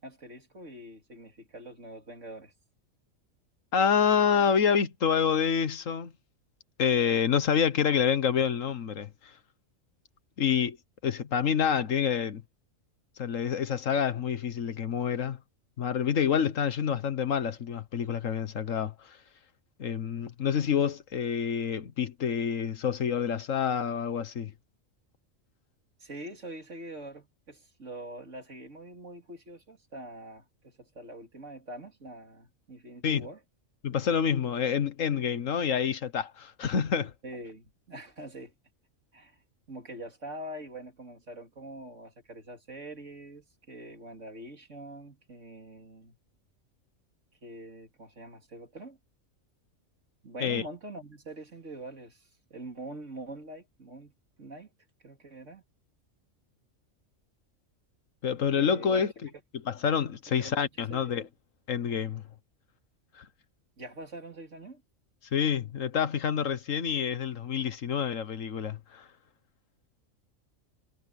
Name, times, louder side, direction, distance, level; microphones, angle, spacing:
voice 1, 0.0-2.5 26.0-33.4 37.2-38.5 39.1-39.4 39.7-46.2 47.4-49.0 50.2-54.7 55.0-55.6 58.5-59.4 60.3-61.1 63.8-64.8, right 1 dB, 65° right, 3.6 m, -44 dB
voice 2, 3.7-6.1 6.8-9.3 10.4-10.8 11.0-12.4 13.2-15.4 15.8-18.9 19.8-24.5 33.0-33.3 33.8-37.1 50.4-50.6 58.2-59.1 59.6-61.3 61.7-62.2 63.2-63.3 65.3-69.0, left 7 dB, 75° left, 1.6 m, -27 dB
omnidirectional pair, 1.3 m